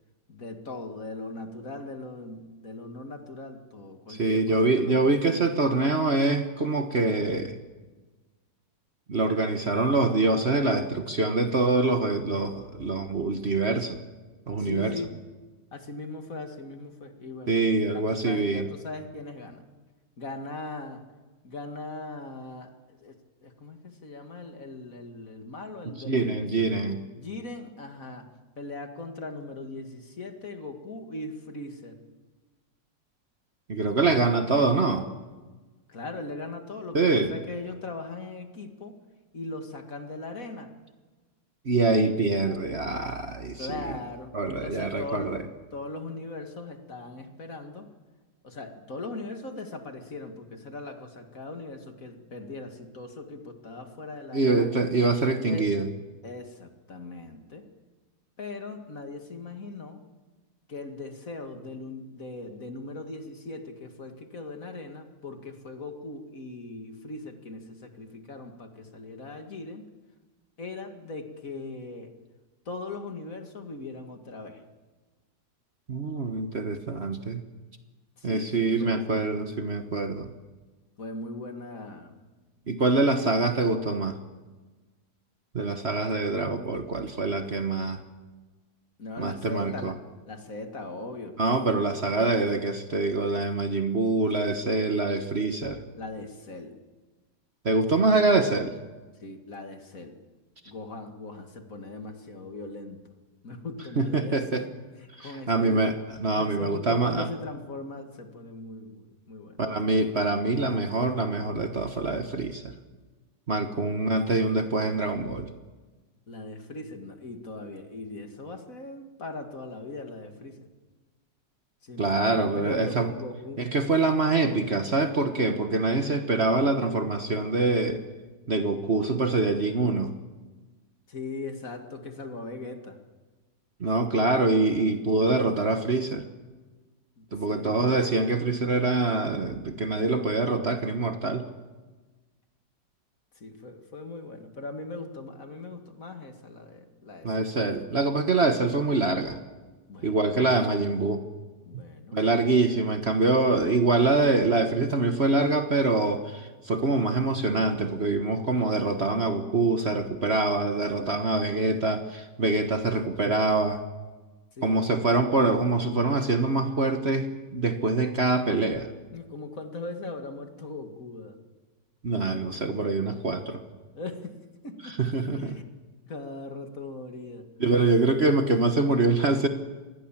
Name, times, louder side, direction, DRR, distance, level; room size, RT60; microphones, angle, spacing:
voice 1, 0.3-5.4 14.6-15.1 15.7-17.6 17.9-19.6 20.2-21.0 21.4-23.1 23.4-26.7 27.2-32.0 35.9-37.0 37.3-39.0 39.3-40.7 43.6-45.4 45.7-47.9 48.4-54.7 55.5-55.7 56.2-57.7 58.4-60.0 60.7-69.9 70.6-72.1 72.7-74.6 78.2-79.2 81.0-82.2 82.8-82.9 89.0-89.9 90.3-91.4 91.7-91.8 96.0-96.8 99.2-100.2 100.7-103.0 103.4-104.6 105.0-105.9 106.3-109.6 116.3-120.7 121.8-123.6 131.1-133.0 137.2-137.8 143.3-147.4 149.9-150.6 151.7-152.3 164.5-165.0 169.1-171.4 173.9-174.4 174.6-175.0 175.4-175.6 176.1-177.5, left 2 dB, 50° left, 6 dB, 2.5 m, -39 dB
voice 2, 4.1-7.6 9.1-14.0 14.5-14.9 17.5-18.6 26.0-27.0 33.7-35.1 36.9-37.3 41.6-43.7 44.3-45.4 54.3-55.9 75.9-77.4 78.2-80.3 82.7-84.2 85.5-88.0 89.2-89.9 91.4-95.8 97.6-98.7 104.0-104.7 105.2-105.9 106.2-107.3 109.6-112.7 113.5-115.5 122.0-123.1 123.6-128.0 128.5-130.1 133.8-136.2 137.3-141.4 147.2-149.4 150.0-151.2 152.1-163.8 164.6-168.9 172.0-173.6 174.8-175.6 177.6-179.5, right 3 dB, 40° right, 7 dB, 1.4 m, -25 dB
26.5 x 21.0 x 7.4 m, 1.3 s
omnidirectional pair, 1.9 m